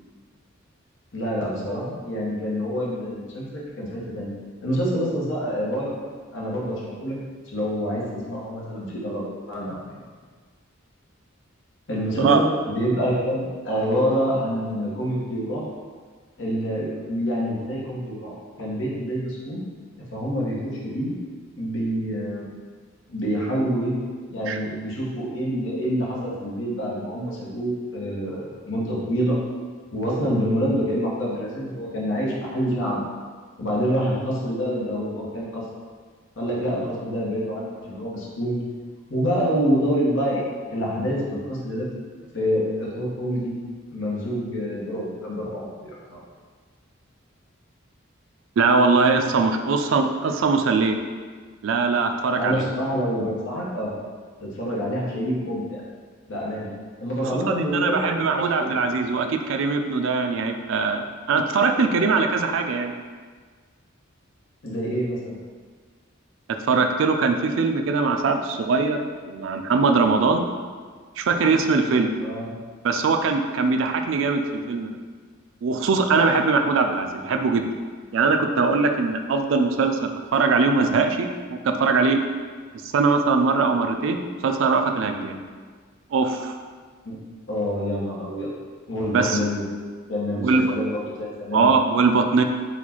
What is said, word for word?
لا لا بصراحة يعني كان هو المسلسل كان في حتة تانية. المسلسل أصلا اسمه عبارة، أنا برضه هشرحه لك لو عايز تسمعه مثلا في طيران أو حاجة. المسلسل اه. بيبقى عبارة عن كوميدي ورعب. ال- يعني ازاي كوميدي ورعب، كان بيت ازاي مسكون، فهم بيخشوا بيه، بي بيحاولوا ايه، يعني يشوفوا ايه ال- ايه اللي حصل في البيت بعد ما هم سابوه آه، مدة طويلة. واصلا بالمناسبة كريم محمود عبد العزيز هو كان عايش في حي شعبي، وبعدين راح القصر ده اللي هو كان قصر، قال لك لا القصر ده ابعدوا عنه عشان هو مسكون. وبقى ودارت بقى ايه الاحداث في القصر ده، في اطار كوميدي ممزوج آه، برعب برعب يعتبر. لا والله، قصة مش قصة قصة مسلية. لا لا، هتفرج انا عليه. بصراحه لو بنصحك اه تتفرج عليه هتلاقيه ممتع بامانه. هم طبعا خصوصا ان انا بحب كل محمود عبد العزيز، واكيد كريم ابنه ده يعني هيبقى. انا اتفرجت لكريم على كذا حاجة يعني. زي ايه مثلا؟ اتفرجت له، كان في فيلم كده مع سعد الصغير ومع محمد رمضان. مش فاكر اسم الفيلم. اه بس هو كان كان بيضحكني جامد في الفيلم ده. وخصوصا انا بحب محمود عبد العزيز، بحبه جدا. يعني انا كنت هقول لك ان افضل مسلسل اتفرج عليه وما ازهقش، ممكن اتفرج عليه في السنه مثلا مره او مرتين، مسلسل رأفت الهجان. اوف. اه يا نهار ابيض. بس والبطنيه كان من وال... المسلسلات برضه بتاعت زمان. اه والبطنيه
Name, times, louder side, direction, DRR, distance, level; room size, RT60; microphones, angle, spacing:
voice 1, 1.1-4.3 4.6-5.9 6.3-7.2 7.5-10.0 11.9-15.7 16.4-19.7 20.1-21.1 21.6-22.5 23.1-24.0 24.3-29.4 29.9-33.0 33.6-35.6 36.4-38.6 39.1-40.4 40.7-41.9 42.3-43.5 43.9-46.2 52.4-53.9 54.4-55.8 56.3-56.7 57.0-58.7 64.6-65.4 72.2-72.5 87.0-87.2 87.5-88.5 88.9-89.6 90.1-91.7, equal, 65° left, -4 dB, 1.0 m, -27 dB
voice 2, 48.6-51.0 51.6-52.7 57.2-62.9 66.5-70.5 71.2-72.1 72.8-75.0 75.6-77.7 78.1-82.2 82.8-85.4 86.1-86.6 89.1-89.4 90.4-90.7 91.5-92.4, right 4 dB, 70° right, 6 dB, 0.3 m, -21 dB
4.2 x 2.4 x 4.3 m, 1.6 s
head